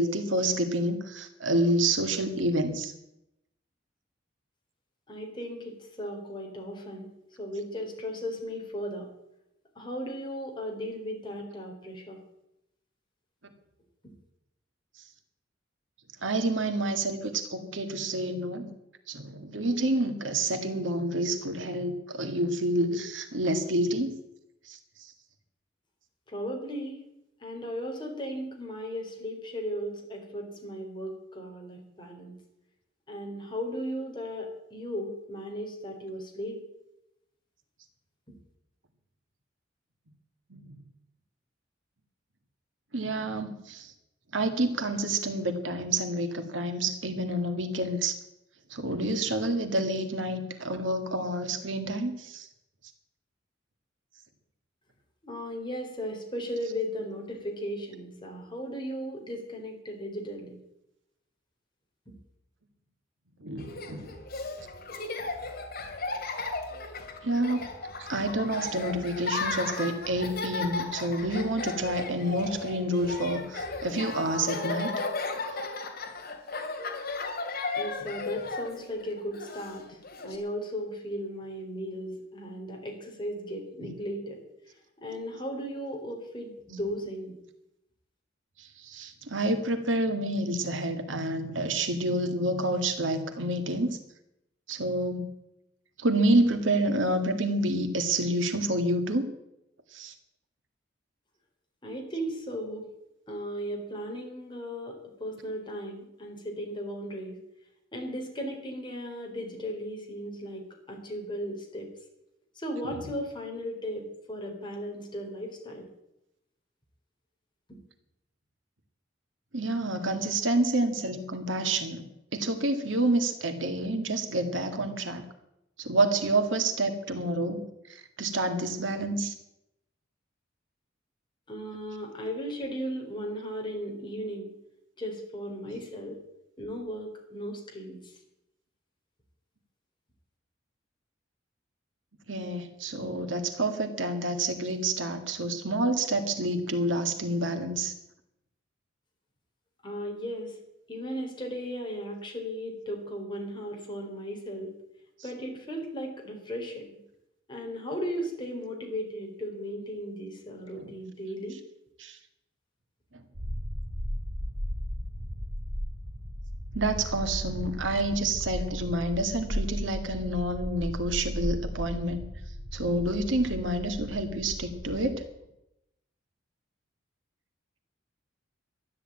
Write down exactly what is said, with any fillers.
guilty for skipping uh, social events. I think it's uh, quite often, so which uh, stresses me further. How do you uh, deal with that uh, pressure? I remind myself it's okay to say no. So, do you think uh, setting boundaries could help uh, you feel less guilty? Probably, and I also think my sleep schedules affects my work uh, life balance. And how do you the you manage that your sleep? Yeah, I keep consistent bedtimes and wake up times even on the weekends. So, do you struggle with the late night uh, work or screen time? Uh, yes, especially with the notifications. Uh, how do you disconnect digitally? Yeah, I turn off the notifications after eight p m. So, do you want to try a no screen rule for a few hours at night? Yes, uh, that sounds like a good start. I also feel my meals and exercise get neglected. And how do you uh, fit those in? I prepare meals ahead and uh, schedule workouts like meetings. So, could meal prepare, uh, prepping be a solution for you too? I think so. Uh, yeah, planning uh, personal time and setting the boundaries and disconnecting uh, digitally seems like achievable steps. So, what's your final tip for a balanced uh, lifestyle? Yeah, consistency and self compassion. It's okay if you miss a day, just get back on track. So, what's your first step tomorrow to start this balance? Uh, I will schedule one hour in evening just for myself. No work, no screens. Okay, so that's perfect and that's a great start. So, small steps lead to lasting balance. Uh, yes, even yesterday I actually took a one hour for myself, but it felt like refreshing. And how do you stay motivated to maintain this uh, routine daily? That's awesome. I just set reminders and treat it like a non negotiable appointment. So, do you think reminders would help you stick to it?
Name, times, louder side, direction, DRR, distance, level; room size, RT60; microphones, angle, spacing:
voice 1, 0.0-2.9 16.2-18.7 19.1-24.1 24.7-25.1 40.5-40.8 42.9-43.9 44.3-48.2 48.7-52.5 63.4-64.1 67.2-67.7 68.0-75.0 83.8-83.9 88.6-93.9 94.7-95.3 96.0-99.3 99.9-100.1 112.8-112.9 119.5-122.1 122.3-125.2 125.8-127.6 128.2-129.3 142.3-147.9 160.8-160.9 162.0-162.2 166.7-172.2 172.7-175.2, right 1 dB, 85° right, 7 dB, 2.0 m, -28 dB
voice 2, 5.1-7.1 7.4-9.1 9.8-12.2 14.0-14.1 26.3-27.0 27.4-32.3 33.1-36.6 55.2-60.6 77.8-84.4 85.0-87.4 101.8-102.9 103.3-107.4 107.9-111.9 112.6-115.8 117.7-117.8 131.5-134.5 135.0-136.2 136.6-138.2 149.8-150.6 150.9-154.7 155.2-157.0 157.5-161.6, equal, 25° left, 1 dB, 4.0 m, -36 dB
Laughter, 63.6-80.4, left 3 dB, 55° left, 2.7 m, -35 dB
sound 1, 163.3-175.1, equal, 55° right, 3.6 m, -35 dB
13.0 x 11.0 x 8.7 m, 0.84 s
head